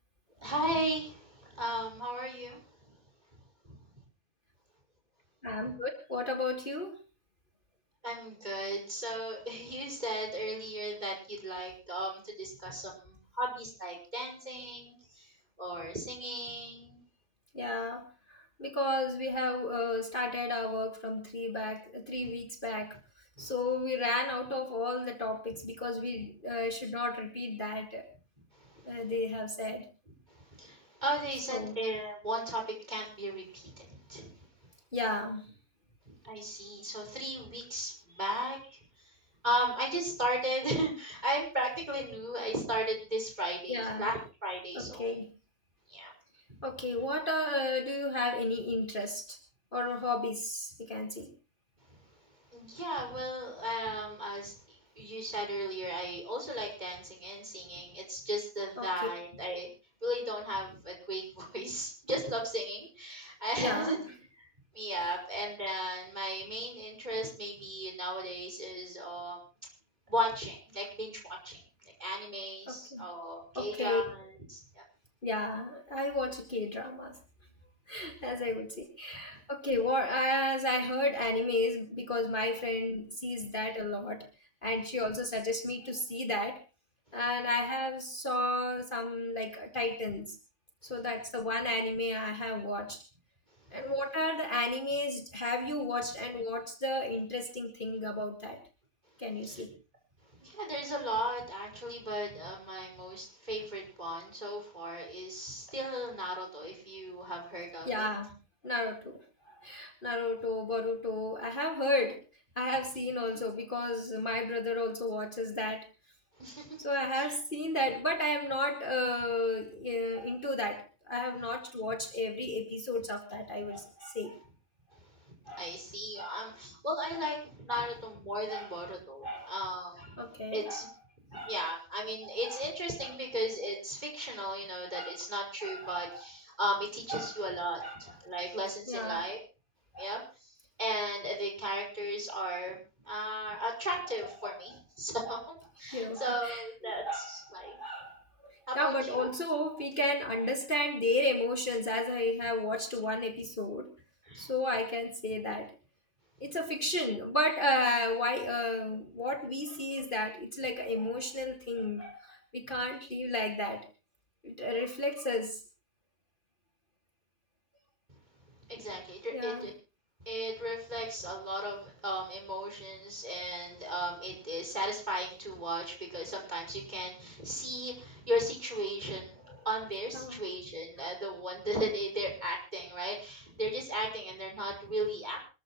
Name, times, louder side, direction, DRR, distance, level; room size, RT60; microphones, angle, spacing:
voice 1, 0.4-2.6 8.0-15.3 15.6-17.0 22.2-22.3 23.4-23.5 28.6-29.1 30.3-34.3 36.2-38.8 39.4-45.2 45.9-46.1 52.5-59.7 60.0-64.1 64.4-64.5 64.7-69.4 70.1-71.6 72.0-74.8 99.4-99.6 100.4-108.1 113.3-113.4 116.4-116.8 117.1-117.3 125.6-130.9 131.3-139.4 140.0-142.8 143.1-147.8 148.7-149.2 154.2-154.5 168.7-169.7 170.3-179.4 179.6-185.4, equal, 30° right, 0 dB, 5.8 m, -36 dB
voice 2, 5.4-7.0 17.5-23.0 23.4-28.0 28.8-29.8 31.5-31.8 34.9-35.5 43.7-44.1 44.7-45.3 46.6-49.4 49.7-51.3 58.8-58.9 63.6-64.0 72.7-73.0 73.6-74.0 75.2-77.2 77.9-84.2 84.6-86.6 87.1-90.4 90.8-93.0 93.7-98.6 99.2-99.7 107.9-108.3 108.6-109.2 109.5-112.2 112.6-115.8 116.8-124.4 125.5-125.7 126.2-126.4 127.7-127.8 128.5-128.7 129.2-129.5 130.0-130.8 131.3-131.6 132.2-132.6 133.0-133.1 134.9-135.2 135.6-136.2 137.1-137.3 137.8-138.0 138.2-138.3 138.9-139.2 139.9-140.1 144.4-144.6 145.9-146.6 147.0-148.2 148.7-153.9 154.4-155.7 156.4-163.8 164.4-165.6 169.3-169.7 180.1-180.4, left 1 dB, 35° left, 3 dB, 2.2 m, -33 dB
26.5 x 13.5 x 3.1 m, 0.32 s
omnidirectional pair, 1.6 m